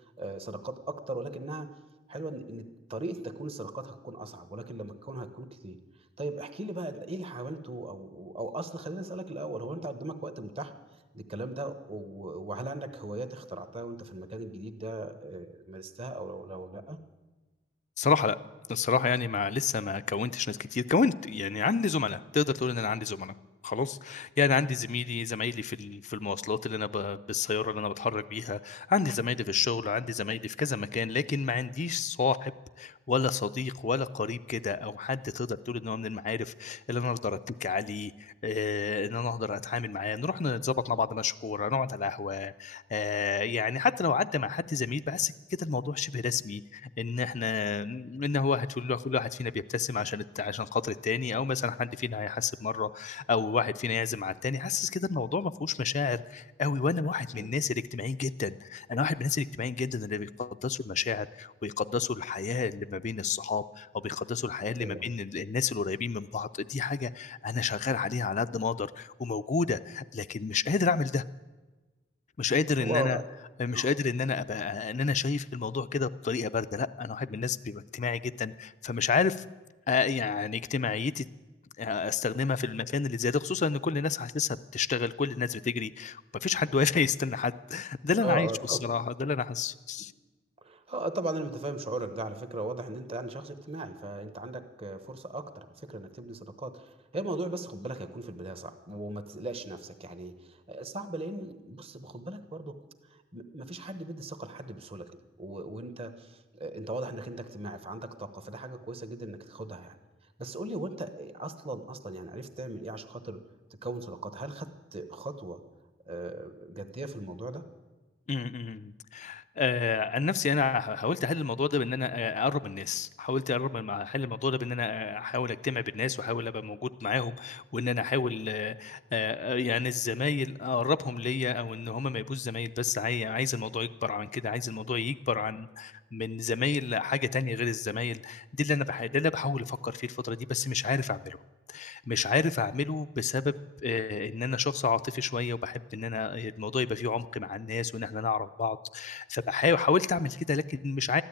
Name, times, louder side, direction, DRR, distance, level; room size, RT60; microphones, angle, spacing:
voice 1, 0.2-1.7 2.1-2.6 2.9-5.8 6.2-10.7 11.1-17.0 57.3-57.5 64.8-65.1 72.8-73.2 73.7-73.9 88.2-88.8 90.6-102.7 103.1-105.1 105.4-110.0 110.4-113.4 113.8-115.6 116.1-117.6, right 2 dB, 35° right, 9 dB, 1.1 m, -38 dB
voice 2, 18.0-18.4 18.7-23.3 23.6-71.2 72.4-73.2 73.6-79.4 79.9-81.2 81.8-90.1 118.3-141.4 141.7-143.6 143.8-151.2, left 5 dB, 45° left, 15 dB, 0.4 m, -30 dB
14.0 x 12.0 x 8.6 m, 1.2 s
head